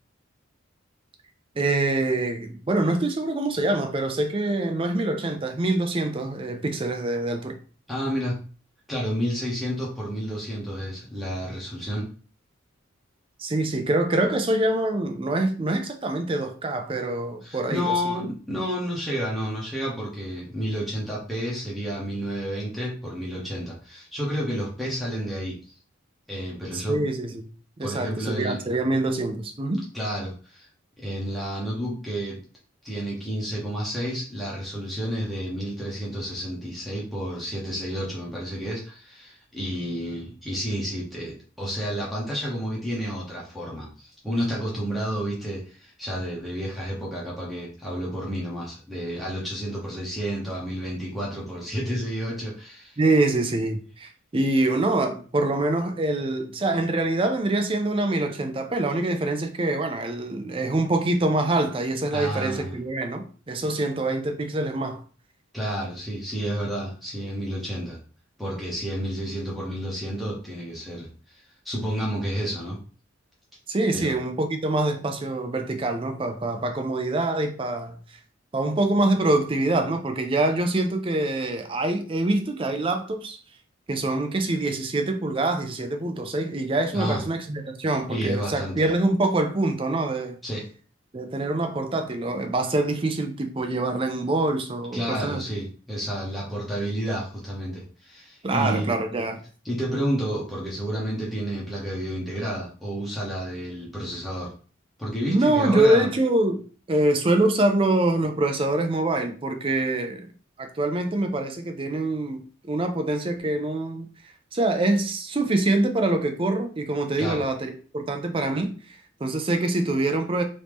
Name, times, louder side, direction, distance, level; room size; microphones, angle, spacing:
voice 1, 1.6-7.6 13.4-18.1 26.7-27.4 27.8-29.9 53.0-65.0 73.7-78.2 78.5-83.4 83.9-90.4 91.1-95.4 98.4-99.4 105.3-110.3 110.6-120.4, right 2 dB, 25° right, 0.4 m, -25 dB
voice 2, 7.9-8.4 8.9-12.1 17.4-25.6 26.3-27.0 27.8-28.6 29.9-30.7 31.0-32.4 32.8-53.0 62.1-62.8 65.5-68.0 68.4-72.8 74.0-74.1 86.9-87.2 87.9-88.9 90.4-90.7 94.9-98.9 99.6-104.5 105.0-106.1 117.2-117.4, equal, ahead, 0.8 m, -30 dB
3.1 x 2.7 x 3.4 m
head